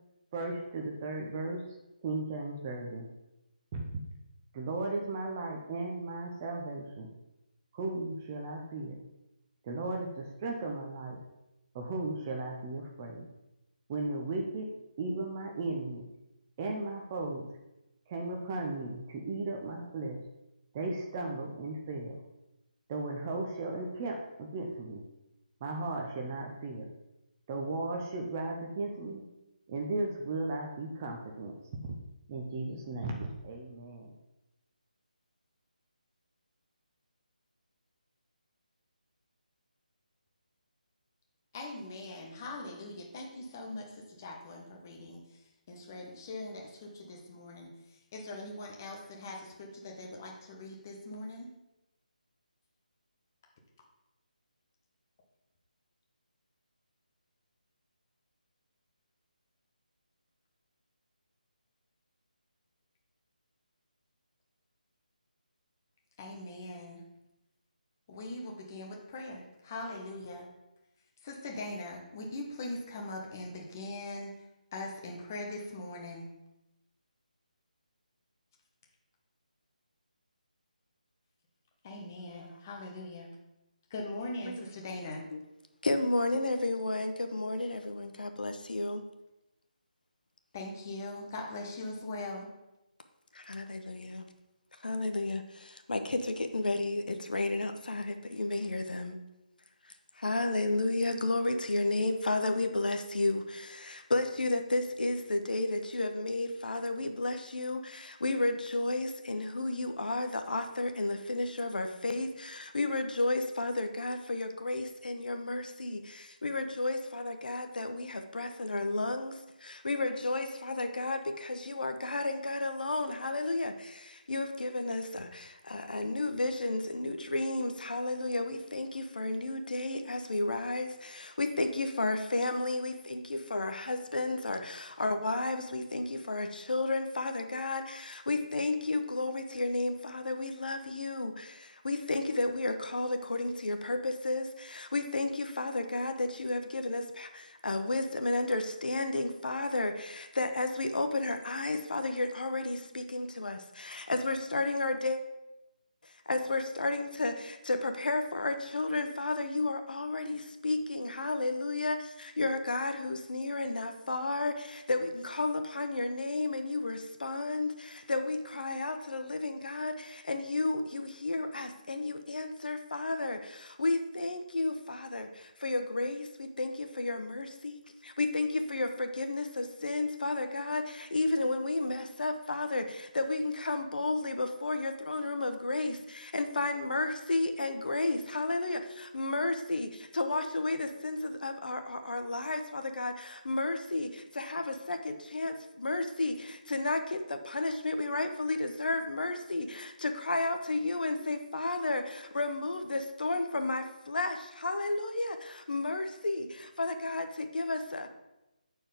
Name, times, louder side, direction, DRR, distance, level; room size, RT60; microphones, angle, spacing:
voice 1, 0.3-1.8 2.0-3.1 3.7-3.8 4.5-7.1 7.7-9.0 9.6-11.2 11.7-13.3 13.9-14.7 15.0-16.0 16.6-17.4 18.1-20.2 20.7-22.2 22.9-25.0 25.6-26.8 27.5-29.2 29.7-31.5 32.3-34.1, right 2 dB, 15° right, 1 dB, 0.5 m, -36 dB
voice 2, 41.5-45.2 45.7-47.7 48.1-51.5 66.2-67.0 68.1-70.5 71.2-74.3 74.7-76.3 81.8-83.3 83.9-85.2 90.5-92.5, left 2 dB, 20° left, -1 dB, 1.1 m, -41 dB
voice 3, 85.8-89.0 93.3-94.2 94.8-99.2 100.2-155.2 156.0-208.1, left 2 dB, 75° left, 7 dB, 0.9 m, -32 dB
7.4 x 4.5 x 5.1 m, 0.94 s
hypercardioid pair, 175°, 5 cm